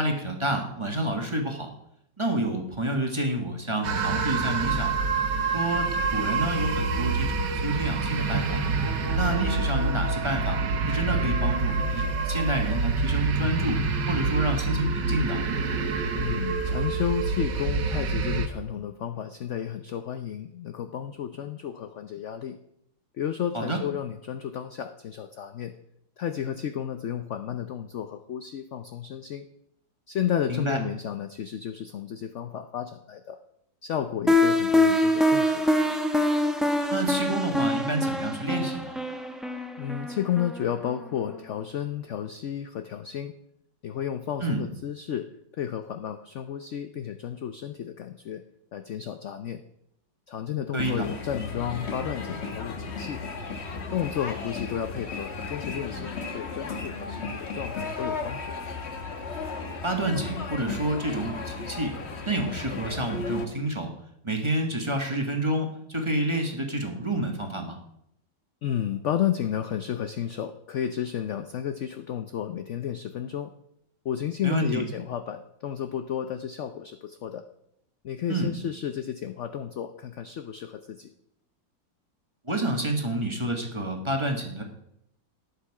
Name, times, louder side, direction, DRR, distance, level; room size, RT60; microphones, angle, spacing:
voice 1, 0.0-1.7 2.2-4.9 5.5-8.6 9.1-10.6 10.9-13.8 14.1-15.4 23.5-23.8 30.5-30.8 36.9-38.9 44.4-44.6 50.7-51.1 59.8-61.9 62.3-63.9 64.2-67.8 74.4-74.8 78.3-78.5 82.4-84.6, right 1 dB, 15° right, 2 dB, 1.6 m, -28 dB
sound 1, 3.8-18.5, right 4 dB, 75° right, 1.8 m, -27 dB
voice 2, 16.1-22.6 23.2-25.7 26.2-29.5 30.1-33.4 33.8-35.8 39.8-43.3 43.8-45.3 45.6-48.4 48.7-49.6 50.3-53.2 53.9-58.5 68.6-73.5 74.0-77.4 78.0-81.1, left 9 dB, 70° left, 8 dB, 0.7 m, -32 dB
sound 2, 34.3-41.0, left 1 dB, ahead, 0.5 m, -24 dB
sound 3, 50.8-63.5, left 4 dB, 40° left, 1.2 m, -35 dB
19.0 x 6.8 x 4.8 m, 0.77 s
omnidirectional pair, 2.0 m